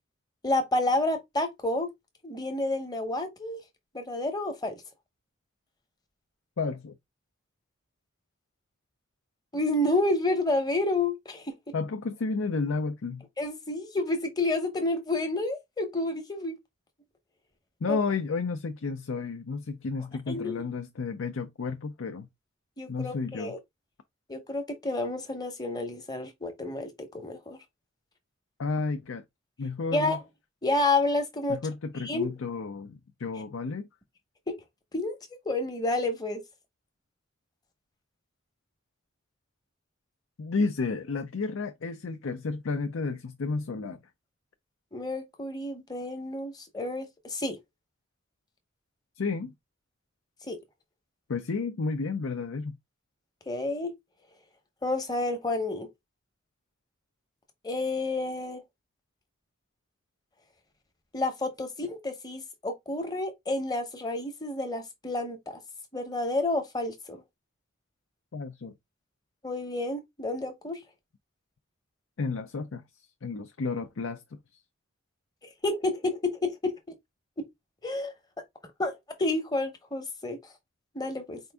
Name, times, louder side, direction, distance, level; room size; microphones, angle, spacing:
voice 1, 0.4-1.9 2.2-3.6 3.9-4.8 9.5-11.5 13.4-16.6 17.9-18.0 20.3-20.6 22.8-23.6 24.3-26.9 27.2-27.6 29.9-30.2 30.6-31.6 32.0-32.3 34.5-34.6 34.9-35.2 35.4-36.4 44.9-47.6 50.5-50.6 53.5-53.9 54.8-55.9 57.6-58.6 61.1-65.6 65.9-67.2 69.4-70.8 75.6-76.9 77.8-78.1 78.8-80.4 80.9-81.4, left 2 dB, 20° left, 0.9 m, -29 dB
voice 2, 6.6-6.9 11.7-13.2 17.8-22.3 22.9-23.5 28.6-29.2 29.6-30.2 31.5-33.9 40.4-44.0 49.2-49.5 51.3-52.7 68.3-68.7 72.2-72.8 73.2-74.4, left 4 dB, 75° left, 0.5 m, -32 dB
4.5 x 2.5 x 3.4 m
head